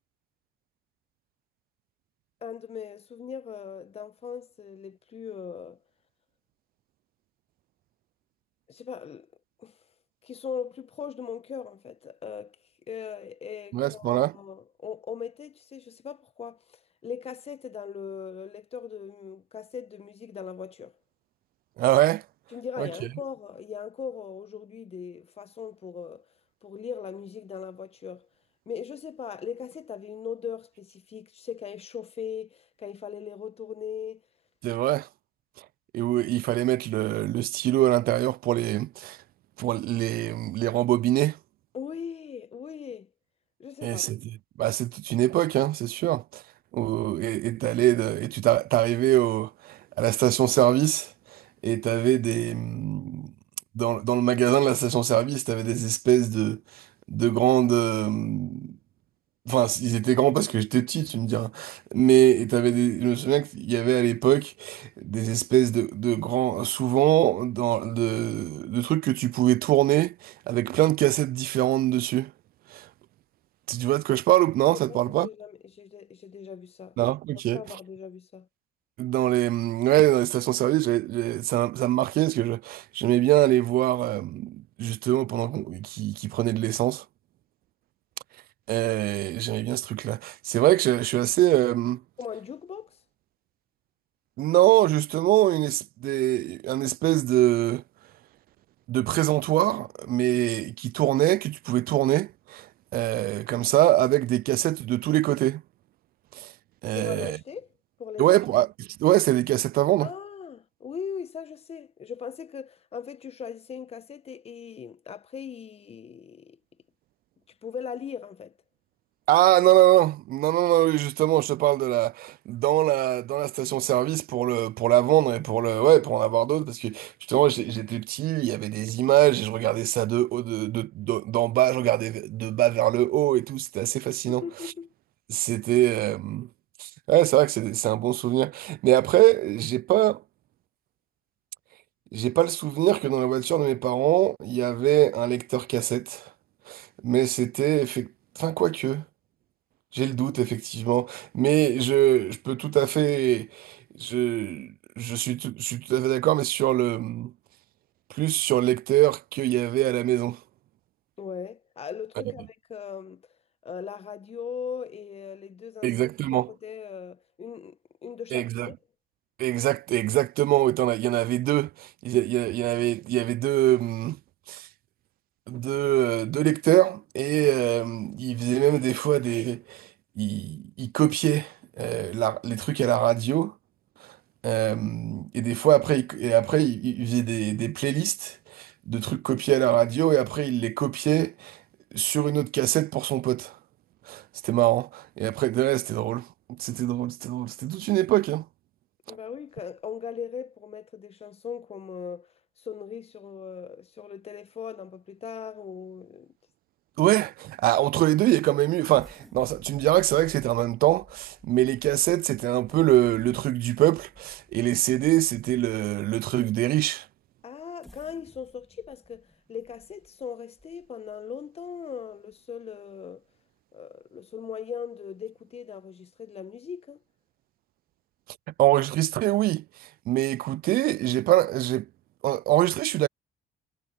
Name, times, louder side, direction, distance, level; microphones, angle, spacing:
voice 1, 2.4-5.8 8.7-9.3 9.6-9.7 10.2-12.6 12.9-20.9 22.5-26.2 26.6-28.3 28.7-34.2 41.7-43.1 43.6-44.1 74.9-77.0 77.5-78.5 92.2-93.0 106.9-107.7 108.0-108.4 110.0-116.6 117.6-118.5 134.3-134.9 161.2-163.2 163.6-168.7 199.1-206.3 217.4-223.2 223.7-227.0, left 7 dB, 35° left, 1.1 m, -39 dB
voice 2, 13.7-14.3 21.8-22.2 22.8-22.9 34.6-35.1 35.9-39.2 39.6-41.4 43.8-44.3 44.6-46.4 46.7-53.3 53.8-56.8 57.1-58.7 59.5-72.3 72.7-72.9 73.7-75.3 77.0-77.6 79.0-87.0 88.7-92.0 94.4-97.8 98.9-102.7 102.9-105.6 106.3-106.5 106.8-107.4 108.2-110.1 119.3-134.4 135.3-136.5 136.8-140.2 142.1-146.3 146.7-148.1 148.4-149.0 149.9-154.7 155.0-157.3 158.1-160.4 165.8-166.5 168.3-168.7 169.4-174.2 174.5-174.7 175.5-179.9 180.2-183.5 184.4-191.6 191.9-193.6 194.1-196.3 196.6-198.4 207.0-217.1 228.6-229.6 230.1-231.9 232.2-233.1, right 15 dB, 60° right, 0.4 m, -24 dB
sound 1, 208.9-216.0 216.6-216.7 217.6-221.1 221.6-221.7 222.1-222.3, equal, ahead, 2.7 m, -54 dB
cardioid pair, 110°, 17 cm